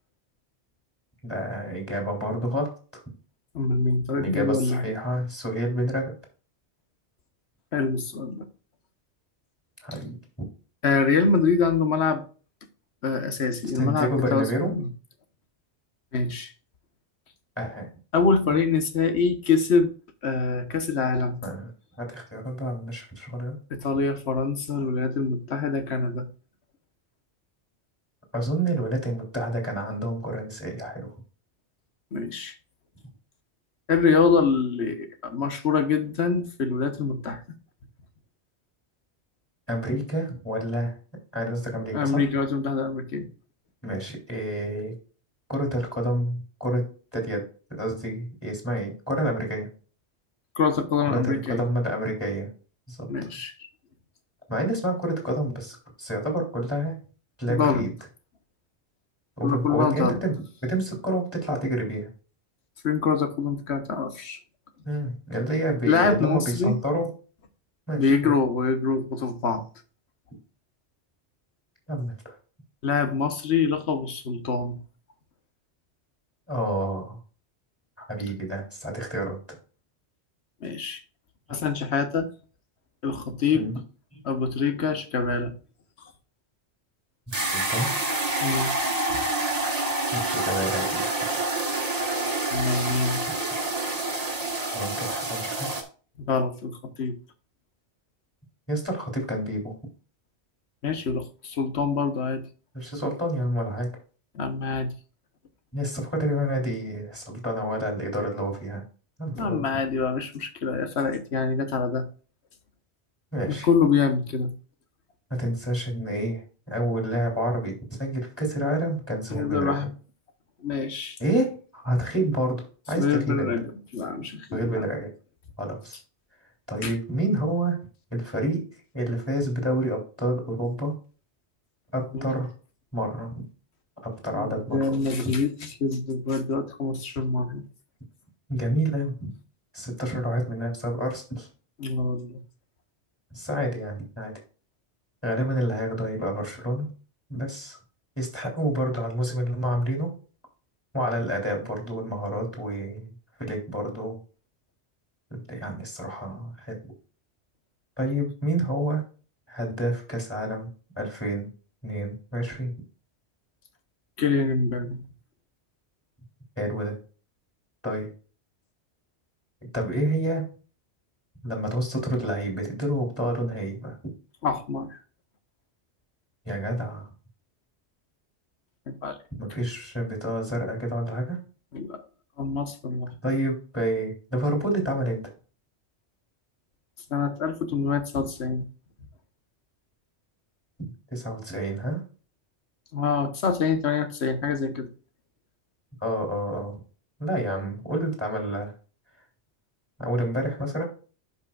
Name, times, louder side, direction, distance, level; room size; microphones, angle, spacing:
voice 1, 1.2-3.0 4.2-6.1 9.8-10.2 13.7-14.7 17.6-17.9 18.5-18.6 21.4-21.7 22.0-23.6 28.3-31.1 39.7-40.9 41.3-42.2 43.8-44.9 45.5-47.4 47.7-49.7 51.1-52.5 52.9-53.1 54.5-57.0 57.4-57.9 59.4-60.3 60.6-62.1 64.8-67.1 67.9-68.1 71.9-72.3 76.5-77.2 78.0-79.4 83.5-83.7 84.1-84.2 87.3-87.9 90.1-91.1 94.7-95.7 98.7-99.7 102.7-103.9 105.7-108.8 109.2-109.6 113.3-113.7 115.3-119.7 121.2-123.5 124.5-125.1 125.6-126.0 126.7-127.8 128.1-128.6 128.9-131.0 131.9-132.5 132.9-133.4 134.0-134.8 138.5-139.3 139.7-141.5 143.3-144.3 145.2-146.9 147.3-147.8 148.2-150.1 150.9-153.1 153.4-154.2 155.3-156.8 158.0-159.0 159.5-160.7 161.0-161.5 161.8-162.7 166.6-166.9 167.8-168.1 169.6-170.5 171.4-174.0 176.4-177.1 179.4-181.4 183.2-185.3 191.1-192.0 196.0-196.7 197.2-198.7 200.0-200.9, right 1 dB, 10° left, 3.3 m, -28 dB
voice 2, 3.5-4.8 7.7-8.4 10.8-12.2 13.0-14.9 16.1-16.5 18.1-19.9 20.2-21.4 23.7-26.3 32.1-32.5 33.9-37.4 41.9-43.3 50.6-51.7 53.1-53.7 57.5-57.9 59.4-60.2 62.8-64.4 65.9-66.7 67.9-69.6 72.8-74.7 80.6-81.0 81.5-82.3 83.0-83.7 84.2-85.6 88.4-88.7 92.5-93.2 96.3-97.2 100.8-102.4 104.3-104.9 109.4-112.1 113.5-114.5 119.3-119.9 120.6-121.2 122.9-124.9 126.8-126.9 132.1-132.3 134.3-137.6 141.8-142.4 164.2-165.0 174.4-175.0 178.9-179.1 181.7-182.0 182.4-183.1 187.1-188.7 192.9-194.9, left 5 dB, 70° left, 1.4 m, -25 dB
sound 1, 87.3-95.8, right 2 dB, 35° right, 1.5 m, -27 dB
11.5 x 5.7 x 2.4 m
omnidirectional pair, 1.2 m